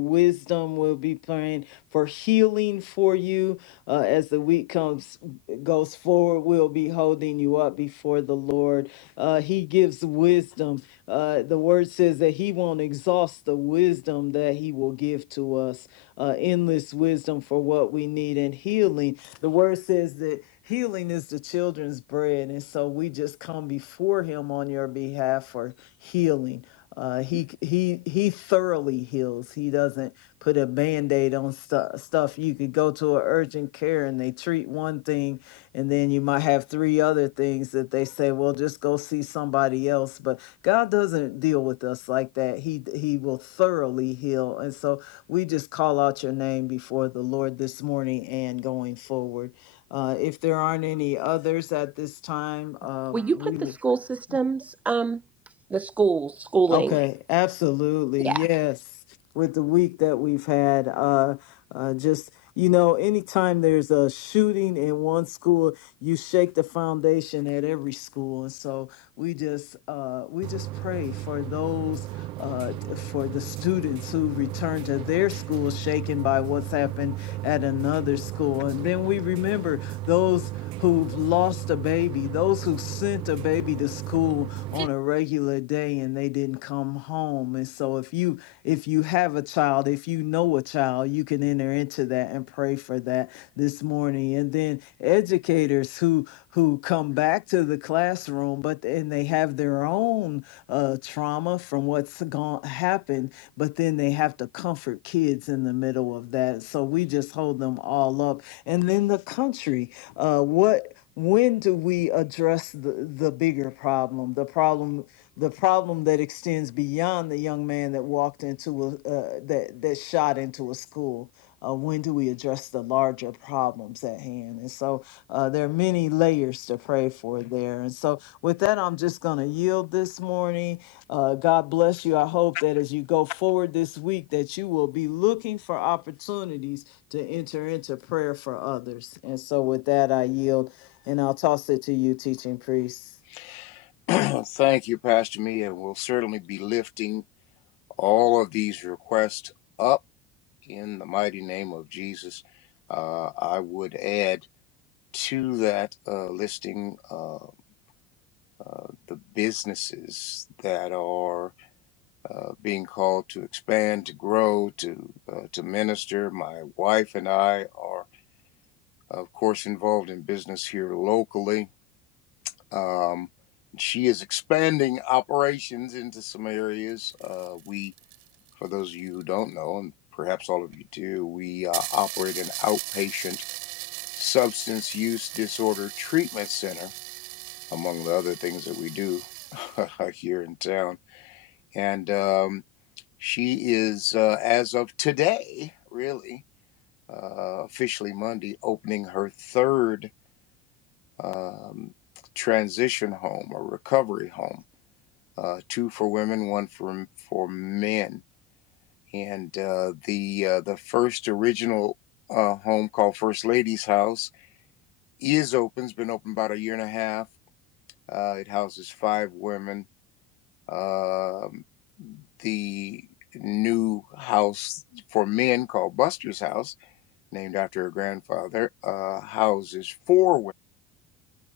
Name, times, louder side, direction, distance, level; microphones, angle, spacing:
voice 1, 0.0-10.8 11.1-26.6 27.0-30.1 30.4-53.7 56.7-58.8 59.4-62.3 62.6-72.0 72.4-80.5 80.8-115.0 115.4-121.3 121.6-136.8 137.1-143.0, left 22 dB, 80° left, 0.7 m, -25 dB
voice 2, 53.1-55.2 55.7-57.0 58.2-58.5, right 4 dB, 10° right, 0.3 m, -25 dB
sound 1, 70.4-84.9, right 17 dB, 45° right, 0.7 m, -34 dB
voice 3, 143.3-147.2 148.0-149.5 149.8-150.0 150.7-152.4 152.9-154.4 155.1-157.5 158.6-161.5 162.2-168.0 169.1-171.7 172.7-173.3 173.7-177.9 178.6-183.4 184.2-186.9 187.7-191.5 191.7-192.6 193.2-196.4 197.1-200.1 201.2-201.9 202.3-204.6 205.4-208.2 209.1-211.9 212.3-214.3 215.2-217.3 218.1-219.8 220.7-221.6 222.0-223.0 223.3-226.7 227.3-230.5, left 19 dB, 55° left, 1.7 m, -27 dB
Coffee grinder, 176.8-179.5 180.4-180.5 180.7-180.8 181.2-181.3 181.7-189.9, right 27 dB, 90° right, 6.8 m, -38 dB
cardioid pair, 170°, 12 cm